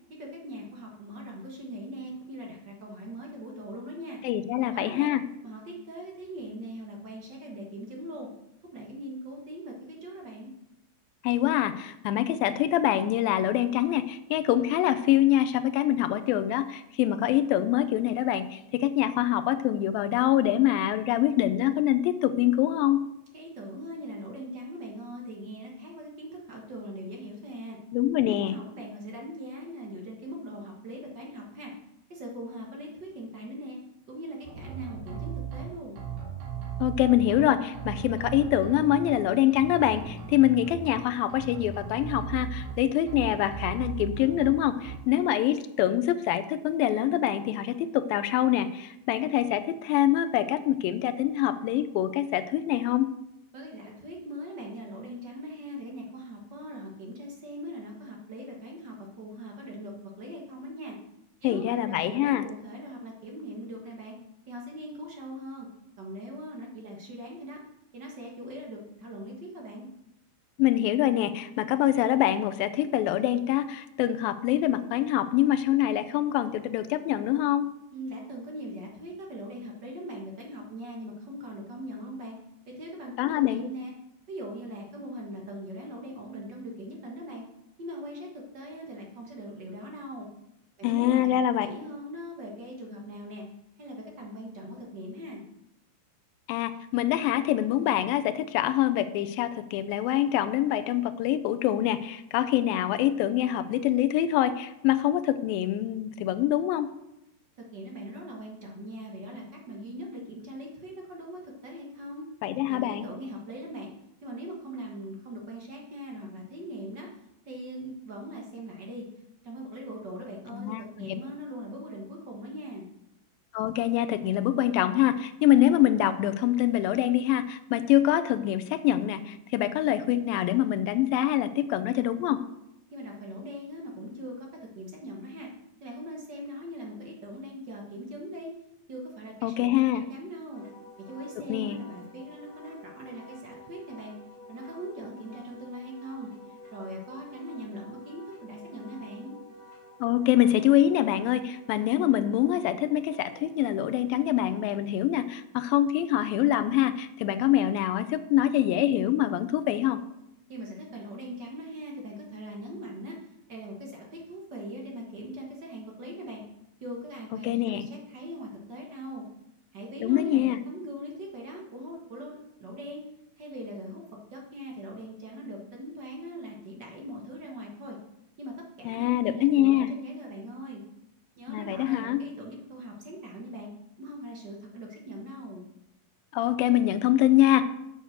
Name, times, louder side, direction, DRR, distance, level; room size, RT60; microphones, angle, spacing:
voice 1, 0.2-4.2 4.6-5.1 5.4-8.3 8.7-10.5 23.3-27.8 28.2-31.7 32.1-33.8 34.1-36.0 53.5-59.9 60.2-61.0 61.4-64.1 64.5-65.7 66.0-67.6 67.9-69.9 77.9-82.3 82.7-83.9 84.3-87.4 87.8-90.3 90.8-93.4 93.8-95.4 107.7-112.3 112.7-113.9 114.2-117.1 117.5-119.1 119.4-122.9 132.9-134.5 134.7-135.5 135.8-138.5 138.9-139.7 140.1-140.6 141.1-144.1 144.5-149.3 160.5-163.2 163.5-166.4 166.8-169.2 169.7-173.0 173.4-174.0 174.3-178.0 178.4-180.8 181.4-183.7 184.0-185.7, equal, 60° right, 0 dB, 1.1 m, -40 dB
voice 2, 4.2-5.2 11.2-23.0 27.9-28.5 36.8-53.1 61.4-62.4 70.6-77.7 83.2-83.6 90.8-91.7 96.5-106.9 112.4-113.0 120.5-121.2 123.5-132.4 139.4-140.0 141.5-141.8 150.0-160.0 167.4-167.9 170.0-170.6 178.9-179.9 181.5-182.2 186.3-187.7, left 13 dB, 80° left, 10 dB, 2.3 m, -25 dB
sound 1, 34.4-35.6 36.0-37.4 37.7-39.2 39.5-41.0 41.3-42.7 43.1-44.5 44.8-45.0, right 7 dB, 90° right, 4.0 m, -37 dB
Wind instrument woodwind instrument, 140.5-155.2, equal, 10° left, 3.8 m, -50 dB
7.8 x 6.7 x 6.4 m, 0.83 s
omnidirectional pair, 4.3 m